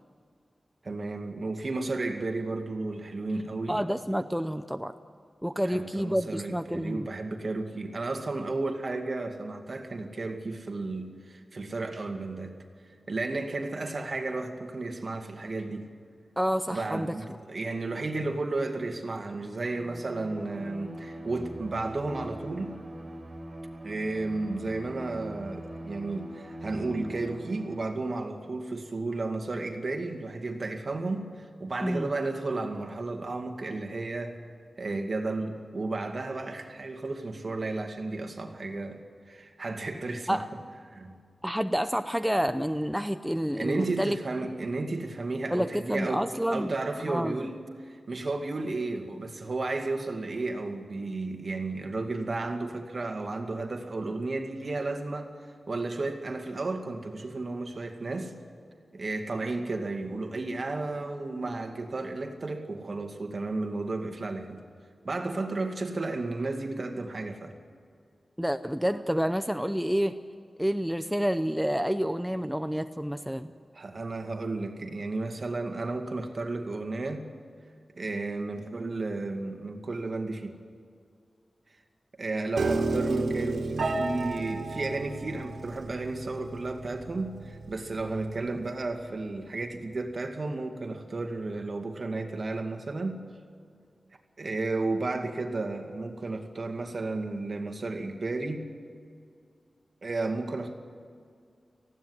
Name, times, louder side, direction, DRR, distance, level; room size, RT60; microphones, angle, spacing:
voice 1, 0.8-3.8 5.6-12.6 13.1-15.9 16.7-22.8 23.8-34.4 34.8-39.0 39.3-40.4 40.9-41.2 43.6-55.3 55.7-58.3 58.9-64.6 65.0-67.6 73.7-77.2 78.0-80.6 82.2-93.2 94.4-98.7 100.0-100.7, right 3 dB, 50° right, 4 dB, 2.2 m, -33 dB
voice 2, 3.7-4.9 5.4-7.1 16.4-17.2 31.8-32.1 40.3-40.5 41.4-44.2 45.5-46.7 47.0-47.4 68.4-70.2 70.6-73.5, equal, ahead, 9 dB, 0.6 m, -29 dB
Bowed string instrument, 19.5-28.1, right 1 dB, 35° right, 4.2 m, -42 dB
Piano, 82.6-88.8, right 3 dB, 90° right, 2.1 m, -32 dB
19.0 x 15.5 x 9.7 m, 2.2 s
wide cardioid pair, 100°, 0 cm